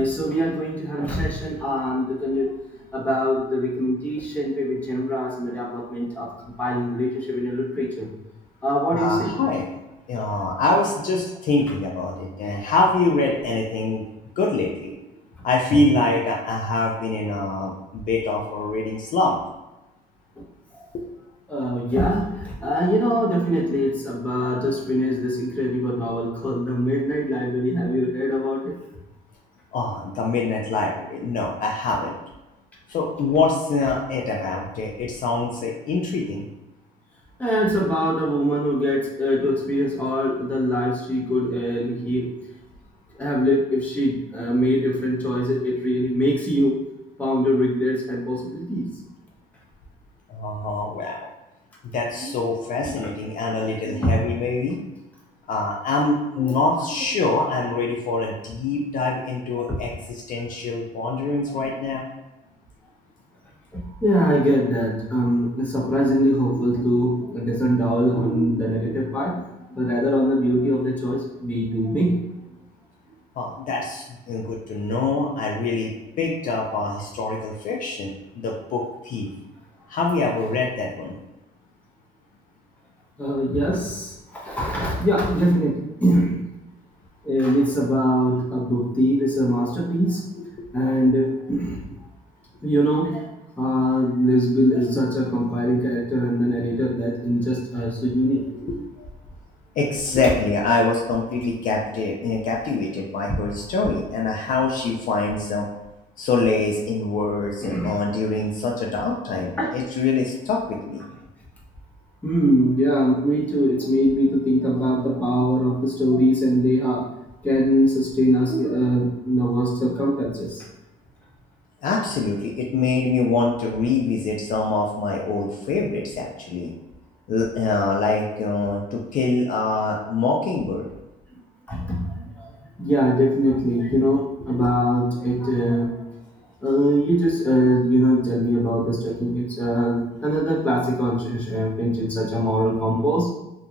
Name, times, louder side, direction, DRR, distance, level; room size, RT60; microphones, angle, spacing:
voice 1, 0.0-2.5 2.9-6.3 6.6-8.1 8.6-9.3 21.5-28.8 37.4-42.3 43.2-46.8 47.2-48.9 52.2-52.6 53.0-53.1 53.8-54.2 56.4-56.5 59.7-59.8 61.5-61.7 63.7-69.4 69.7-72.2 83.2-86.4 87.2-90.2 90.7-91.8 92.6-93.2 93.6-98.9 107.6-107.9 109.6-109.7 112.2-117.0 117.4-120.6 131.7-132.5 132.8-136.0 136.6-143.3, equal, 10° left, -5 dB, 0.9 m, -22 dB
voice 2, 8.9-9.7 10.1-14.0 14.4-14.9 15.4-19.4 20.9-21.0 29.7-32.1 32.9-36.4 50.3-51.3 51.9-54.8 55.5-62.0 73.4-75.9 76.2-79.3 79.9-81.1 90.4-90.7 99.8-105.7 106.2-111.0 121.8-126.7 127.3-130.9 134.5-134.7, left 3 dB, 55° left, -1 dB, 0.4 m, -24 dB
2.9 x 2.3 x 2.4 m, 0.96 s
cardioid pair, 110°, 17 cm